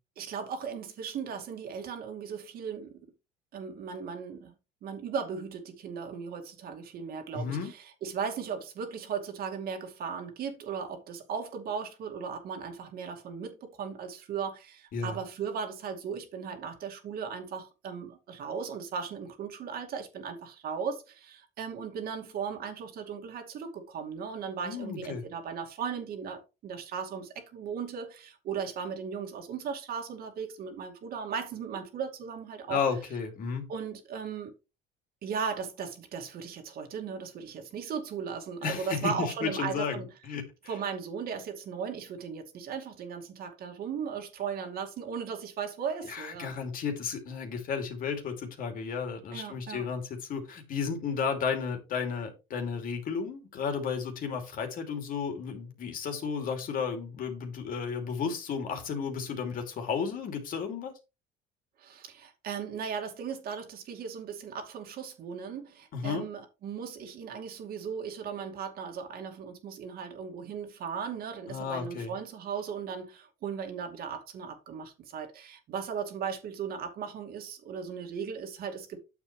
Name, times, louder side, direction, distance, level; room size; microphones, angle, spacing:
voice 1, 0.2-3.0 3.5-4.5 4.8-32.8 33.7-34.5 35.2-40.1 40.7-46.5 49.3-49.9 61.8-79.0, right 6 dB, 55° right, 2.4 m, -37 dB
voice 2, 7.3-7.7 14.9-15.2 24.6-25.2 32.7-33.7 38.6-40.4 46.0-60.9 65.9-66.3 71.5-72.1, left 6 dB, 50° left, 2.7 m, -33 dB
9.3 x 7.2 x 3.3 m
cardioid pair, 120°, 19 cm